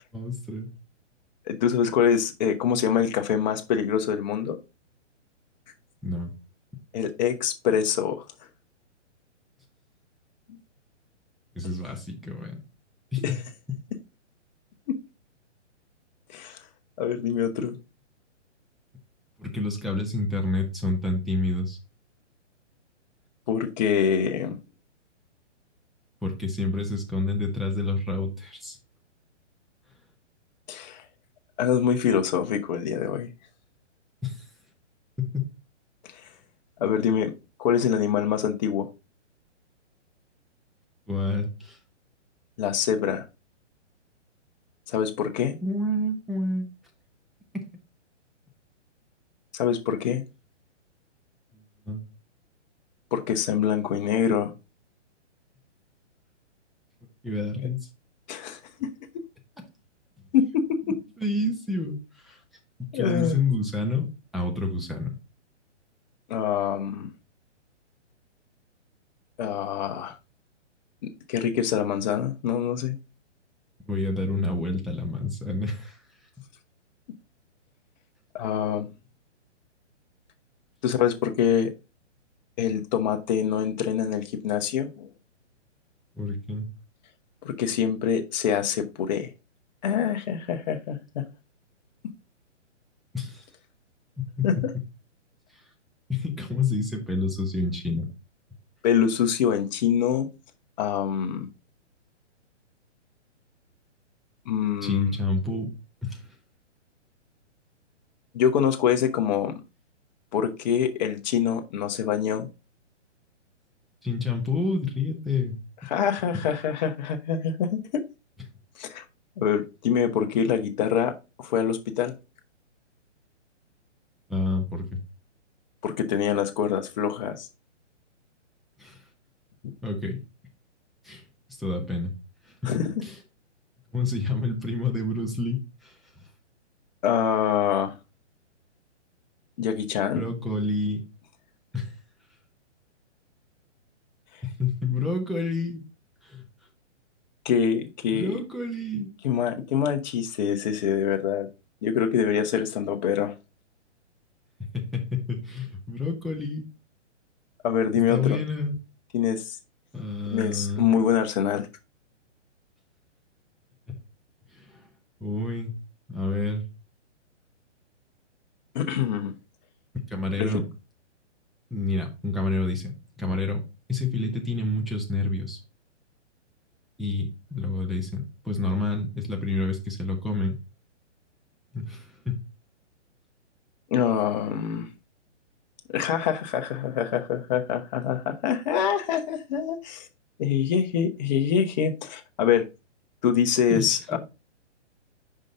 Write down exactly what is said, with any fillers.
Ostras. ¿Tú sabes cuál es, eh, cómo se llama el café más peligroso del mundo? No. El expreso. Eso es básico, güey. A ver, dime otro. ¿Por qué los cables de internet son tan tímidos? Porque... Porque siempre se esconden detrás de los routers. Algo muy filosófico el día de hoy. A ver, dime, ¿cuál es el animal más antiguo? ¿Cuál? La cebra. ¿Sabes por qué? ¿Sabes por qué? Porque está en blanco y negro. Y me da risa. Buenísimo. ¿Qué le dice un gusano a otro gusano? Um, ah, qué rica es la manzana. No, no sé. Voy a dar una vuelta a la manzana. Ah, ¿tú sabes por qué el tomate no entrena en el gimnasio? ¿Por qué? Porque siempre se hace puré. ¿Cómo se dice pelo sucio en chino? Pelo sucio en chino. Um, Chin mm, champú. yo conozco ese como ¿por qué el chino no se bañó? Chin champú, ríete. A ver, dime por qué la guitarra fue al hospital. Ah, ¿por qué? Porque tenía las cuerdas flojas. Ok, esto da pena. ¿Cómo se llama el primo de Bruce Lee? Ah, Jackie Chan. Brócoli. Brócoli. Qué, qué, Brócoli. qué mal, qué mal chiste es ese, de verdad. Yo creo que debería ser estando pero. Brócoli. A ver, dime Está otro. buena. Tienes, tienes Ah, un muy buen arsenal. uy, a ver. Camarero. Perfe- Mira, un camarero dice, camarero, ese filete tiene muchos nervios. Y luego le dicen, pues normal, es la primera vez que se lo comen. Um, A ver, tú dices, ah,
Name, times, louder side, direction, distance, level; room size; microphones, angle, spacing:
voice 1, 0.1-0.7 6.0-6.3 11.6-12.6 13.1-13.4 13.7-13.8 19.4-21.8 26.2-28.8 34.2-34.4 35.2-35.4 41.1-41.8 45.6-46.7 47.5-47.6 51.9-52.0 57.2-57.9 61.2-62.0 62.2-62.4 62.8-65.2 73.9-76.0 86.2-86.7 93.1-93.4 94.2-94.7 96.1-98.1 104.8-105.7 106.0-106.2 114.0-115.6 116.3-116.4 124.3-125.0 128.8-129.0 129.8-130.2 131.0-131.2 131.6-132.1 132.6-132.7 133.0-133.2 133.9-135.9 140.1-141.0 141.7-142.0 144.4-145.8 146.2-146.4 148.1-149.1 154.7-156.6 158.1-158.7 159.9-160.9 163.9-164.0 164.5-164.8 165.2-165.7 166.1-166.6 170.1-170.7 171.7-173.6 173.9-175.6 177.0-180.5 181.7-182.4 193.7-194.2, left 3 dB, ahead, 0.8 m, -28 dB
voice 2, 1.5-4.6 6.9-8.2 13.2-13.3 14.9-15.0 16.3-16.6 17.0-17.8 23.5-24.6 30.7-31.0 31.6-33.3 36.8-37.3 37.6-38.9 42.6-43.2 44.9-45.6 49.5-50.2 53.1-54.5 58.3-58.6 60.3-60.9 62.9-63.4 66.3-67.1 69.4-70.1 71.0-73.0 78.3-78.9 80.8-81.7 82.6-85.1 87.4-89.3 89.8-91.2 94.4-94.7 98.8-100.3 100.8-101.5 104.5-105.1 108.3-109.5 110.3-112.5 115.9-118.0 118.8-119.0 119.4-121.1 121.4-122.1 125.8-127.5 132.7-132.9 137.0-137.9 139.6-140.2 147.4-148.4 149.2-151.5 151.8-153.3 157.6-158.4 159.1-159.6 160.3-161.7 168.7-169.3 170.4-170.5 183.9-184.9 185.9-190.1 190.4-192.6 193.2-194.2, left 8 dB, 35° left, 1.0 m, -25 dB
5.6 x 5.1 x 3.7 m
hypercardioid pair, 135°, 36 cm